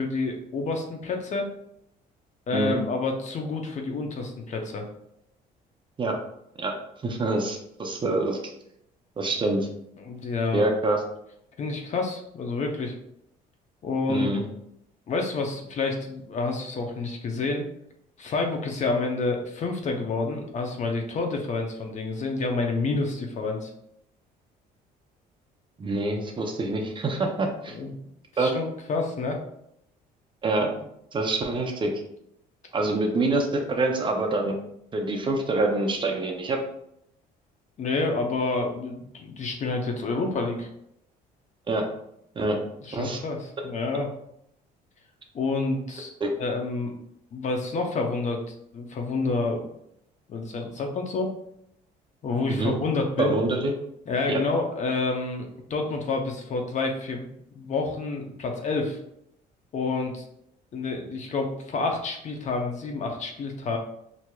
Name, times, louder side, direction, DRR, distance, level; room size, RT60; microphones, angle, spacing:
voice 1, 0.0-1.5 2.5-4.9 10.0-10.7 11.6-12.9 13.8-14.3 15.1-17.7 18.2-23.7 27.7-27.9 28.4-29.4 37.8-40.7 42.4-44.1 45.3-46.1 46.4-47.0 47.3-49.6 50.3-51.3 52.2-53.3 54.1-59.0 59.7-60.2 60.7-63.8, left 3 dB, 45° left, 2 dB, 0.7 m, -28 dB
voice 2, 7.0-8.4 9.2-9.7 10.5-11.0 14.1-14.5 25.8-27.8 28.4-28.5 30.4-30.7 31.1-31.9 32.7-34.5 34.9-36.6 41.7-41.9 42.4-42.6 42.9-43.2 46.2-46.3 52.5-52.7 53.2-53.7 54.3-54.4, right 2 dB, 30° right, 2 dB, 0.6 m, -26 dB
4.5 x 2.8 x 2.2 m, 0.75 s
cardioid pair, 110°, 17 cm